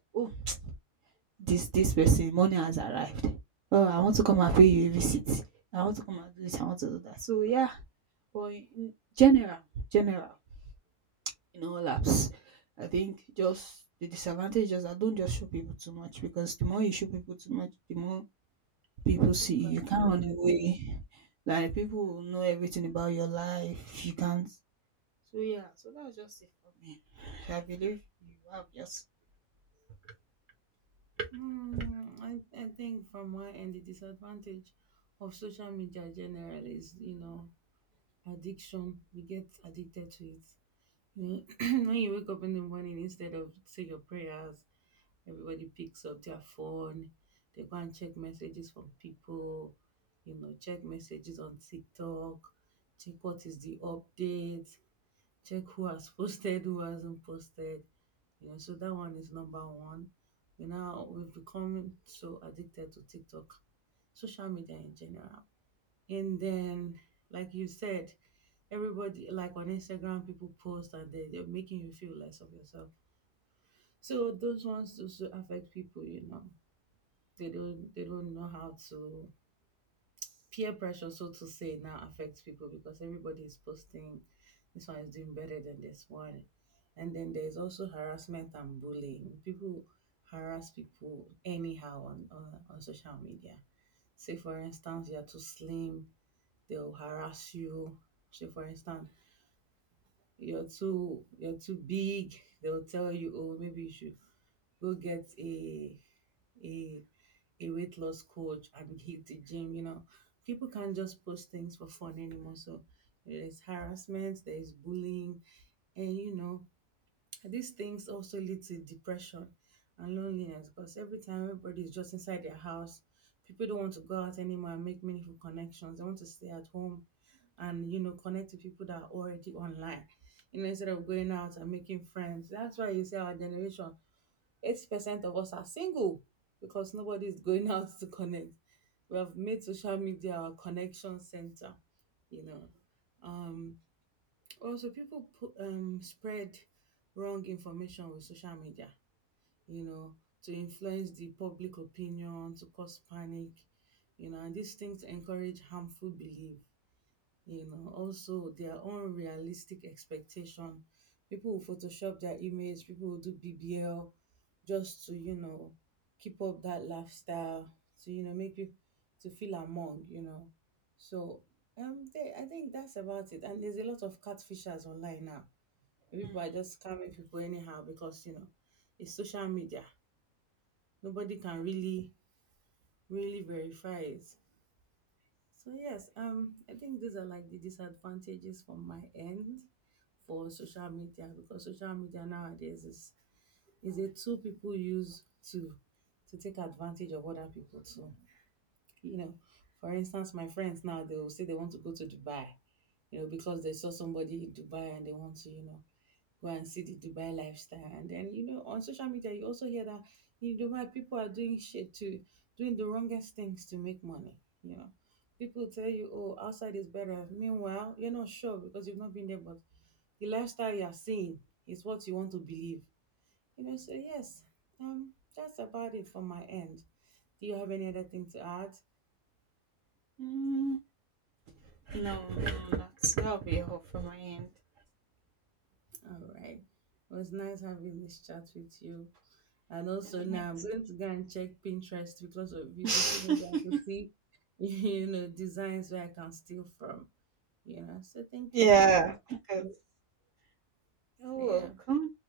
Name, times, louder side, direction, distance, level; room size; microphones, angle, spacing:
voice 1, 0.1-0.6 1.4-3.4 3.7-5.4 5.7-7.8 8.3-8.9 9.2-9.6 9.9-10.3 11.5-12.3 12.8-18.2 19.1-21.0 21.5-24.5 25.3-26.3 26.8-28.0 28.2-29.0 31.2-31.3 176.2-176.3 230.2-230.8 231.9-234.5 240.1-240.4 242.8-243.4 248.5-249.2 249.5-249.6 251.2-252.1, right 6 dB, 70° right, 1.0 m, -29 dB
voice 2, 19.6-20.5 27.7-27.8 31.3-34.6 35.2-37.5 38.2-40.4 41.1-44.6 45.3-47.1 47.6-49.7 50.3-52.4 53.0-54.8 55.4-57.8 58.4-60.1 60.6-63.6 64.2-65.4 66.1-68.1 68.7-72.9 74.0-76.5 77.4-79.3 80.2-86.4 87.0-89.8 90.3-93.6 94.2-96.1 96.7-98.0 98.3-99.1 100.4-104.2 104.8-106.0 106.6-107.0 107.6-112.8 113.2-115.6 116.0-116.7 117.3-119.5 120.0-123.0 123.5-127.0 127.3-133.9 134.6-136.2 136.6-138.5 139.1-141.8 142.3-142.7 143.2-143.8 144.6-146.6 147.2-148.9 149.7-150.1 150.4-153.5 154.2-156.6 157.5-160.8 161.3-164.1 164.6-165.7 166.2-167.7 168.0-168.7 169.2-170.5 171.0-171.4 171.8-175.5 176.1-178.5 179.0-179.9 181.0-182.1 183.1-184.3 185.7-189.7 190.3-193.1 193.8-195.8 196.3-198.4 199.0-202.5 203.1-205.8 206.4-212.2 212.6-214.3 214.6-214.9 215.4-219.6 219.8-219.9 220.2-221.4 221.7-222.8 223.6-224.5 224.8-226.8 227.4-228.8 236.0-236.6 237.1-239.1 239.7-244.1 244.6-247.1 247.6-249.1 249.5-249.7 251.3-251.8, right 6 dB, 40° right, 1.1 m, -40 dB
3.3 x 2.3 x 2.9 m
omnidirectional pair, 1.5 m